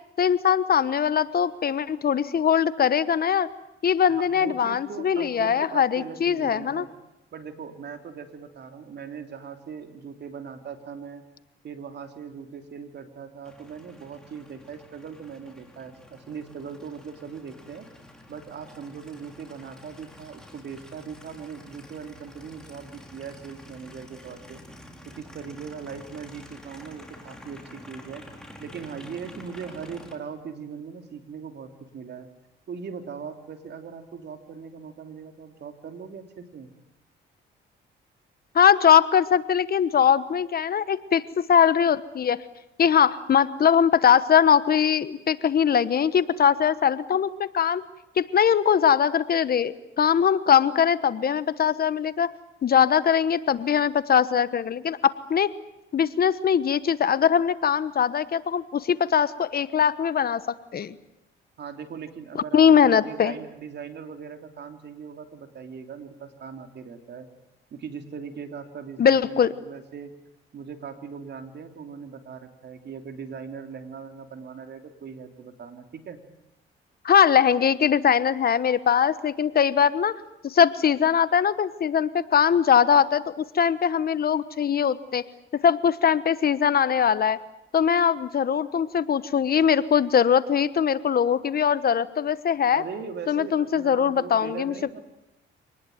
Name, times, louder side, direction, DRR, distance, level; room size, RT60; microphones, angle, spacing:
voice 1, 0.2-3.5 3.8-6.8 38.5-42.4 42.8-47.8 48.2-52.3 52.6-55.5 55.9-60.4 60.7-60.9 62.5-63.3 69.0-69.5 77.0-80.1 80.4-85.2 85.6-87.4 87.7-92.8 93.3-94.7, left 8 dB, 50° left, 15 dB, 1.2 m, -21 dB
voice 2, 4.1-6.9 7.3-11.2 11.6-17.9 18.3-24.6 25.1-28.2 28.6-32.3 32.7-36.7 61.6-67.3 67.7-70.1 70.5-76.2 92.7-95.0, right 6 dB, 60° right, 7 dB, 3.2 m, -39 dB
Aircraft, 13.4-30.2, left 1 dB, 5° left, 4.9 m, -48 dB
25.5 x 19.5 x 9.3 m, 0.89 s
cardioid pair, 90°, 20 cm